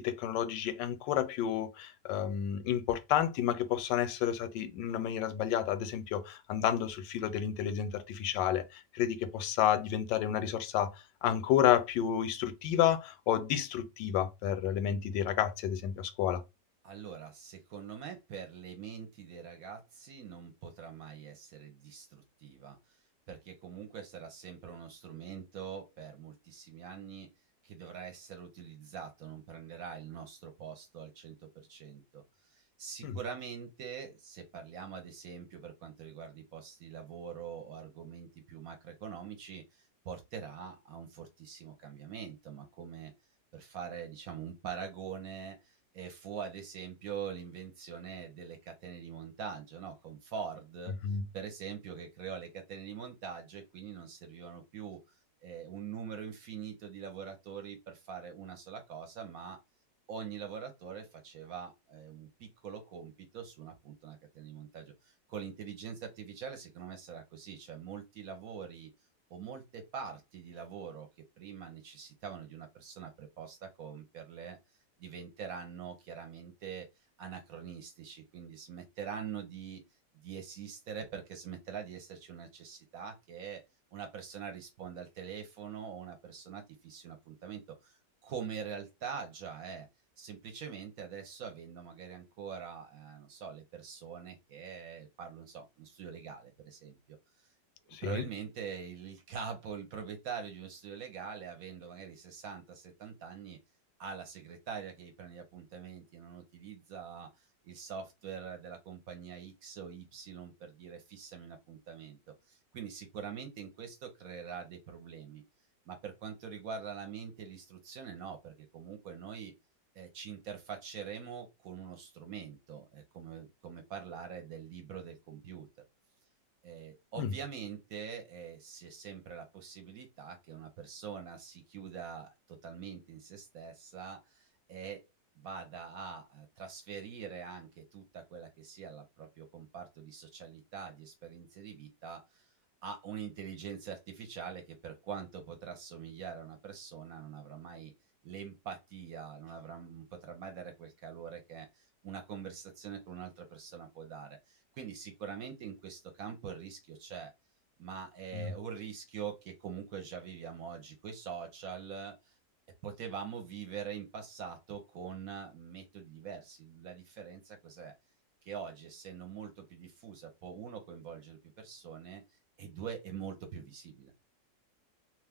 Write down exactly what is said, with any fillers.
tecnologici ancora più, uhm, importanti, ma che possano essere usati in una maniera sbagliata. Ad esempio, andando sul filo dell'intelligenza artificiale, credi che possa diventare una risorsa ancora più istruttiva o distruttiva per le menti dei ragazzi, ad esempio a scuola? Allora, secondo me per le menti dei ragazzi non potrà mai essere distruttiva, perché comunque sarà sempre uno strumento per moltissimi anni che dovrà essere utilizzato, non prenderà il nostro posto al cento per cento. Mh. Sicuramente, se parliamo ad esempio per quanto riguarda i posti di lavoro o argomenti più macroeconomici, porterà a un fortissimo cambiamento, ma come per fare diciamo un paragone, ehm, fu ad esempio l'invenzione delle catene di montaggio, no, con Ford Mh-mh. per esempio che creò le catene di montaggio e quindi non servivano più, ehm, un numero infinito di lavoratori per fare una sola cosa, ma ogni lavoratore faceva, ehm, un piccolo compito su una appunto una catena di montaggio. Con l'intelligenza artificiale secondo me sarà così, cioè molti lavori o molte parti di lavoro che prima necessitavano di una persona preposta a compierle, diventeranno chiaramente anacronistici, quindi smetteranno di di esistere perché smetterà di esserci una necessità che una persona risponda al telefono o una persona ti fissi un appuntamento, come in realtà già è. Semplicemente adesso avendo magari ancora, ehm, non so, le persone che parlo, non so, uno studio legale per esempio, Sì. probabilmente il il capo, il proprietario di uno studio legale avendo magari sessanta, settanta anni, ha la segretaria che gli prende gli appuntamenti, non utilizza il software della compagnia X o Y per dire: "Fissami un appuntamento". Quindi sicuramente in questo creerà dei problemi, ma per quanto riguarda la mente e l'istruzione no, perché comunque noi, ehm, ci interfacceremo con uno strumento, è come come parlare del libro del computer. Ehm, Mh. ovviamente, ehm, c'è sempre la possibilità che una persona si chiuda totalmente in se stessa e vada a, uhm, trasferire anche tutta quella che sia la proprio comparto di socialità, di esperienze di vita a un'intelligenza artificiale che per quanto potrà assomigliare a una persona, non avrà mai l'empatia, non avrà non potrà mai dare quel calore che una conversazione con un'altra persona può dare. Quindi sicuramente in questo campo il rischio c'è, ma è Mh. un rischio che comunque già viviamo oggi coi social e potevamo vivere in passato con metodi diversi. La differenza cos'è? Che oggi essendo molto più diffusa può uno coinvolgere più persone e due è molto più visibile.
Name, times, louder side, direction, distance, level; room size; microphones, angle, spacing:
voice 1, 0.0-16.4 33.0-33.2 51.0-51.2 97.9-98.2 127.2-127.3 158.3-158.5, left 10 dB, 90° left, 1.3 m, -30 dB
voice 2, 16.8-23.0 23.3-27.3 27.6-43.1 43.5-55.0 55.4-59.6 60.1-68.9 69.3-71.1 71.4-74.6 75.0-76.9 77.2-79.8 80.1-83.6 83.9-89.9 90.2-97.0 98.0-103.6 104.0-112.2 112.5-115.4 115.9-119.5 120.0-125.7 126.6-135.0 135.4-142.5 142.8-147.9 148.2-157.3 157.8-162.3 162.8-167.9 168.4-172.2 172.6-174.1, right 7 dB, 65° right, 1.0 m, -44 dB
2.8 x 2.4 x 3.4 m
omnidirectional pair, 1.9 m